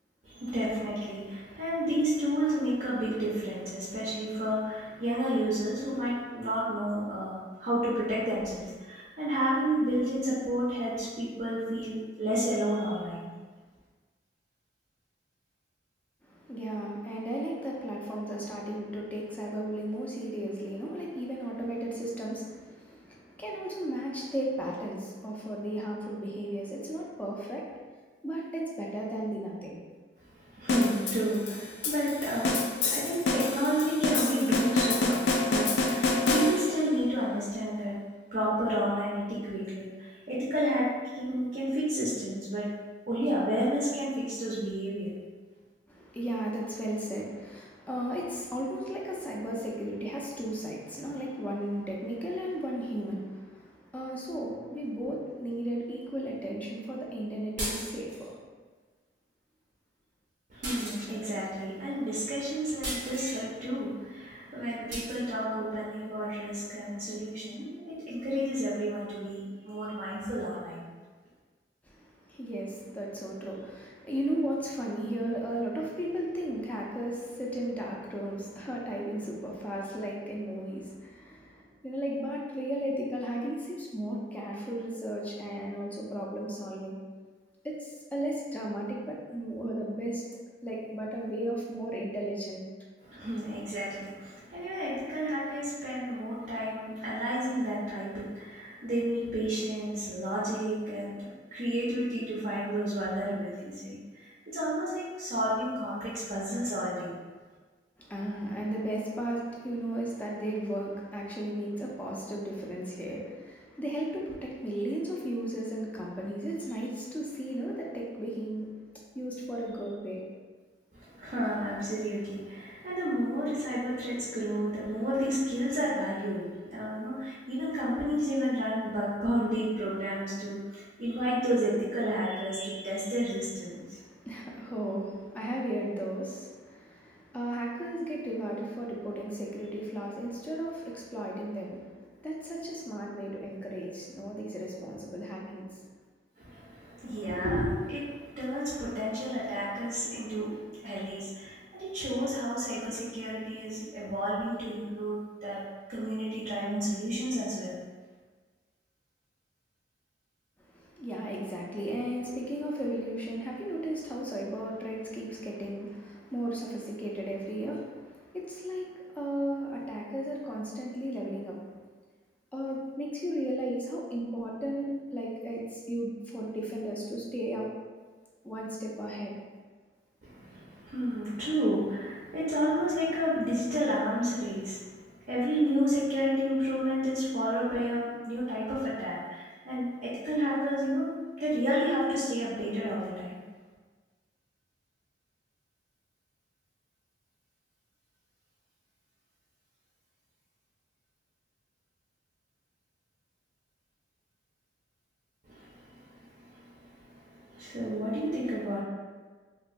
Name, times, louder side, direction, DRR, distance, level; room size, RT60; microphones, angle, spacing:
voice 1, 0.2-13.3 30.5-37.9 38.3-40.9 41.1-42.7 43.1-45.1 60.5-70.9 93.0-107.1 120.9-134.0 146.4-157.8 180.2-191.1 191.4-193.4 205.4-207.2 207.5-208.8, equal, 50° right, -7 dB, 0.6 m, -31 dB
voice 2, 16.2-27.7 28.2-29.8 45.9-58.4 71.8-87.0 87.6-90.2 90.6-92.6 108.0-118.7 119.1-120.2 133.7-145.7 160.7-171.6 172.5-177.7 178.4-179.4, right 1 dB, 10° left, -4 dB, 0.4 m, -35 dB
sound 1, 30.7-36.9, left 3 dB, 75° left, 0.4 m, -28 dB
sound 2, 57.6-58.3 60.6-61.4 62.8-63.4 64.9-65.2, right 1 dB, 90° right, 0.8 m, -36 dB
2.9 x 2.2 x 2.5 m, 1.4 s
head